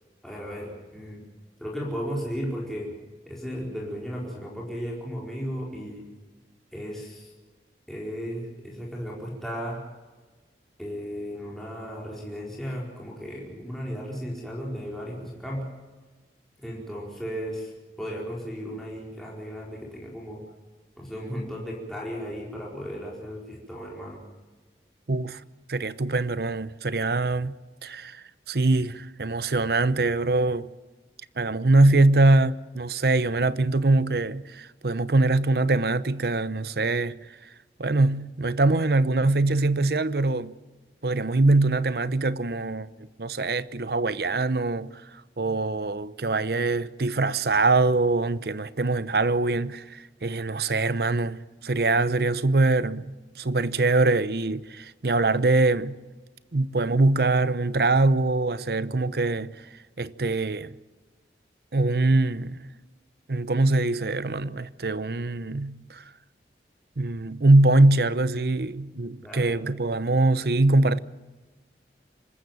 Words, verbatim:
A ver, a ver. mm, creo que lo puedo conseguir porque ese del dueño de la Casacampo que ella es como amigo y es, es esa Casacampo está eh, en una residencia, como que una unidad residencial donde hay varios Casacampos. Entonces podría conseguir una ahí grande, grande, que tenga como, no sé, un montón de hectáreas ahí para poder hacer el fiestón, hermano. Uf, sería estupendo, hermano. Sería, sí, emocionante, bro. Hagamos una fiesta, no sé, yo me la pinto como que podemos poner hasta una temática, no sé. Bueno, no estamos en alguna fecha así especial, pero podríamos inventar una temática como, no sé, estilo hawaiano o que vaya disfrazado, aunque no estemos en Halloween. Eh, no sé, hermano, sería, sería súper, súper chévere y ni hablar de, podemos buscar un trago, hacer como que, este, un, un- ¿cómo se dice, hermano? Este, un mm, un ponche, algo así, que, que Claro. podamos, sí, compartir.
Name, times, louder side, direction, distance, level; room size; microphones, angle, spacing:
voice 1, 0.2-1.2 1.6-2.9 3.3-6.1 6.7-7.3 7.9-9.8 10.8-15.6 16.6-17.7 18.0-20.4 21.0-24.2 69.2-69.6, equal, ahead, 4.6 m, -35 dB
voice 2, 25.1-25.4 25.7-27.6 27.8-30.7 31.4-37.2 37.8-40.6 41.0-42.9 43.2-44.9 45.4-56.0 56.5-59.6 60.0-60.7 61.7-62.7 63.3-66.0 67.0-71.0, right 2 dB, 65° right, 0.8 m, -23 dB
26.0 x 14.5 x 9.0 m
head